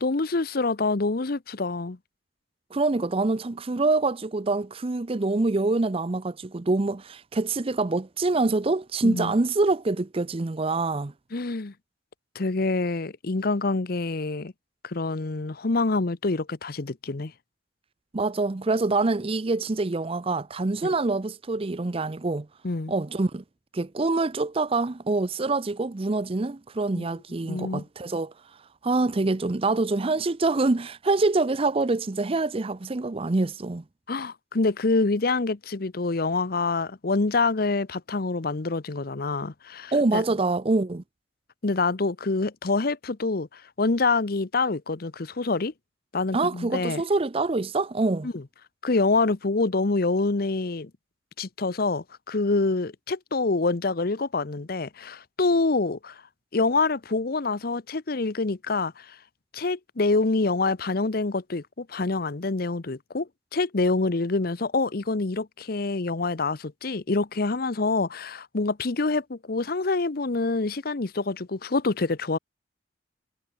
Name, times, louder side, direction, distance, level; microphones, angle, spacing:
voice 1, 0.0-2.0 9.0-9.3 11.3-11.7 12.3-14.5 14.8-17.3 20.8-20.9 22.6-22.9 26.9-27.1 27.4-27.8 34.1-40.2 41.6-45.7 46.1-47.0 48.2-48.4 48.8-50.9 51.4-56.2 56.5-59.2 59.5-72.4, left 3 dB, 55° left, 0.9 m, -26 dB
voice 2, 2.7-11.1 18.1-22.5 22.9-23.4 23.7-28.3 28.8-33.8 39.9-41.0 46.3-48.3, right 3 dB, 30° right, 0.6 m, -25 dB
head